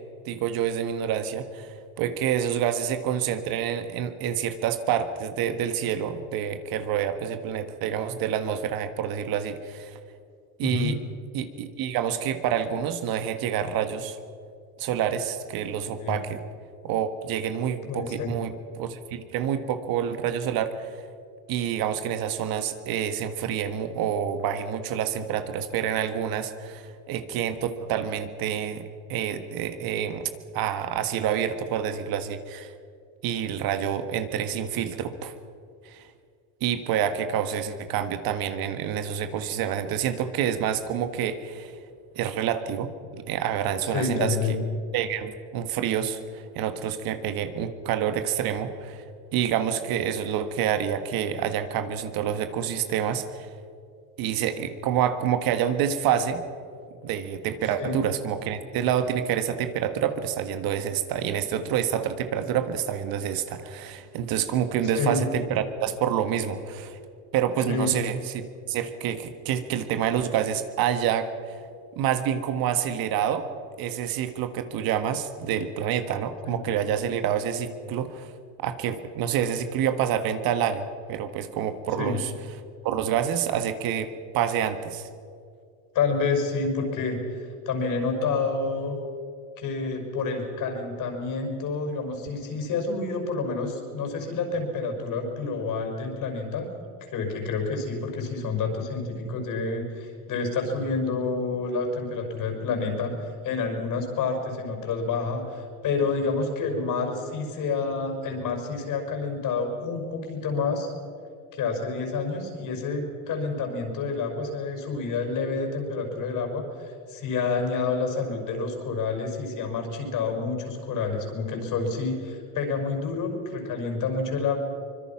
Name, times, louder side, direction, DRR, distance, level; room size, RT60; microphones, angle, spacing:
voice 1, 0.3-10.0 10.6-11.0 11.3-14.2 14.8-16.4 16.8-20.9 21.5-32.7 33.2-35.3 35.8-36.1 36.6-41.8 42.2-44.6 44.9-49.0 49.3-53.5 54.2-56.4 57.0-67.0 67.3-71.6 71.9-73.5 73.8-78.3 78.6-82.3 82.8-85.1, right 9 dB, 60° right, 9 dB, 1.7 m, -28 dB
voice 2, 10.6-11.0 16.0-16.2 17.9-18.3 43.9-44.6 57.8-58.0 64.9-65.2 67.7-67.9 76.4-76.6 82.0-82.2 85.9-89.0 89.6-96.7 97.1-110.9 111.5-124.6, left 4 dB, 50° left, 4 dB, 6.1 m, -28 dB
25.0 x 21.5 x 5.9 m, 2.3 s
supercardioid pair, 115°, 40 cm